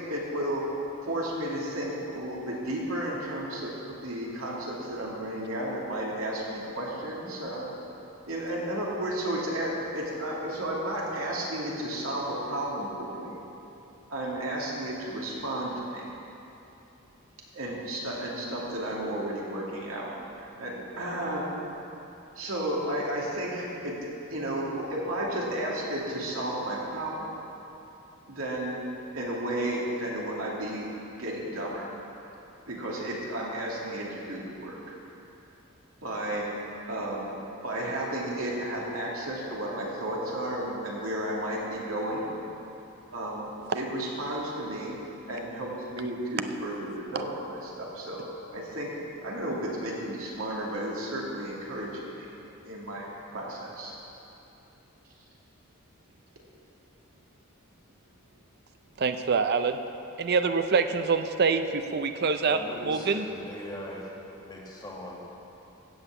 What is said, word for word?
It will force me to think a little bit deeper in terms of the concepts that I'm bringing out. It might ask me questions. Uh, in, in other words, so it's, it's uh, so I'm not asking it to solve a problem for me. I'm asking it to respond to me and stuff and stuff that I'm already working out. And, uh, so I, I think it, you know, if I just ask it to solve my problem, then in a way, then it would I be getting dumber, because it, I'm asking it to do the work. By um, by having it have access to what my thoughts are and where I might be going, um, it responds to me and helps me to further develop my stuff. So I think, I don't know if it's making me smarter, but it's certainly encouraging me in my process. Thanks for that, Alan. Any other reflections on stage before we close out? Morgan?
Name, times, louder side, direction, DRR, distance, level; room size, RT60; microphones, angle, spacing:
voice 1, 0.1-0.7 1.0-7.7 8.3-13.4 14.1-16.0 17.5-21.4 22.4-24.0 24.3-27.3 28.3-28.8 29.1-30.9 31.2-31.9 32.7-35.0 36.0-36.5 36.8-37.3 37.6-42.3 43.1-45.0 45.3-48.9 49.2-52.3 52.6-53.9, right 1 dB, 80° right, -4 dB, 2.5 m, -33 dB
voice 2, 59.0-59.8 60.2-62.6 62.9-63.2, right 5 dB, 50° right, 8 dB, 0.5 m, -25 dB
voice 3, 62.5-64.1 64.4-65.2, equal, 20° left, -4 dB, 1.9 m, -40 dB
15.0 x 5.6 x 8.2 m, 3.0 s
head